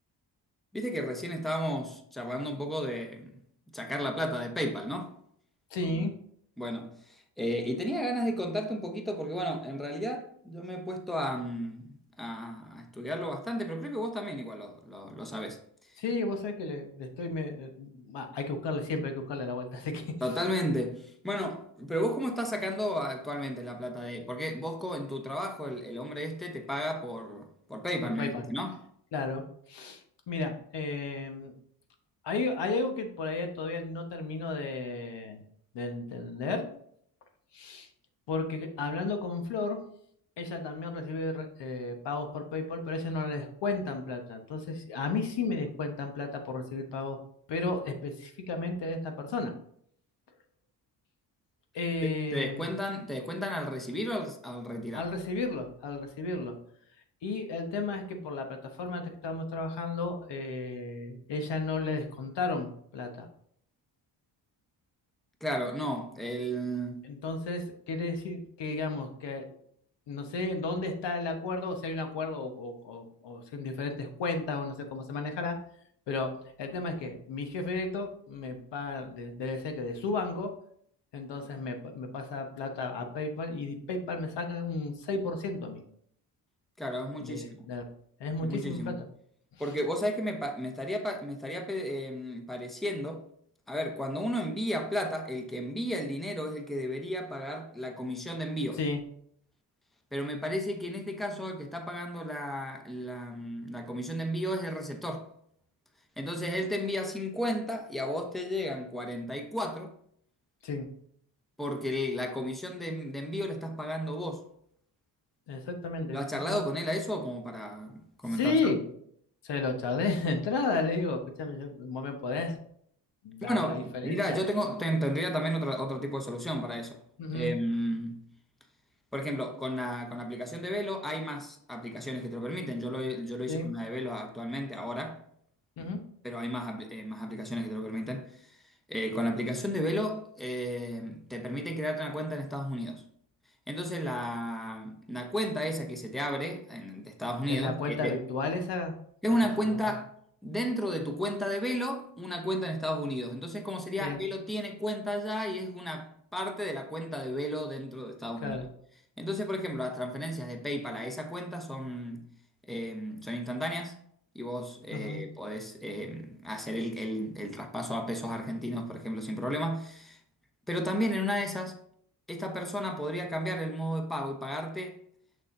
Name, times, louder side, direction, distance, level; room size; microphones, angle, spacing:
voice 1, 0.7-3.4 3.7-5.1 5.9-6.1 6.6-15.6 15.9-16.0 20.2-28.8 52.0-55.1 65.4-67.1 86.8-87.7 88.4-89.0 89.6-93.2 93.7-98.8 100.1-105.3 106.2-109.9 111.6-114.4 116.1-118.7 123.4-127.0 127.3-128.2 129.1-135.2 136.2-138.6 138.9-143.0 143.7-148.2 149.2-150.1 150.4-158.6 159.2-162.3 162.7-164.0 164.3-170.2 170.7-171.8 172.3-175.0, equal, ahead, 0.8 m, -33 dB
voice 2, 5.7-6.1 16.0-20.1 28.0-28.4 29.1-29.4 29.7-30.0 30.3-31.5 32.2-35.4 35.7-36.7 37.5-37.9 38.3-39.8 40.4-47.2 47.5-49.5 51.7-52.7 54.9-56.5 57.2-63.3 67.1-69.4 70.1-75.6 76.1-76.3 76.6-80.5 81.1-85.8 87.2-87.9 88.2-89.1 89.5-89.6 98.8-99.0 110.6-110.9 115.5-116.2 116.5-116.6 118.3-118.8 119.4-122.6 123.2-124.4 127.2-127.5 133.5-133.7 135.8-136.0 147.5-148.9 149.7-149.9 154.0-154.2 158.4-158.7 164.9-165.2, left 3 dB, 80° left, 1.1 m, -33 dB
6.4 x 6.2 x 2.6 m
cardioid pair, 115°, 42 cm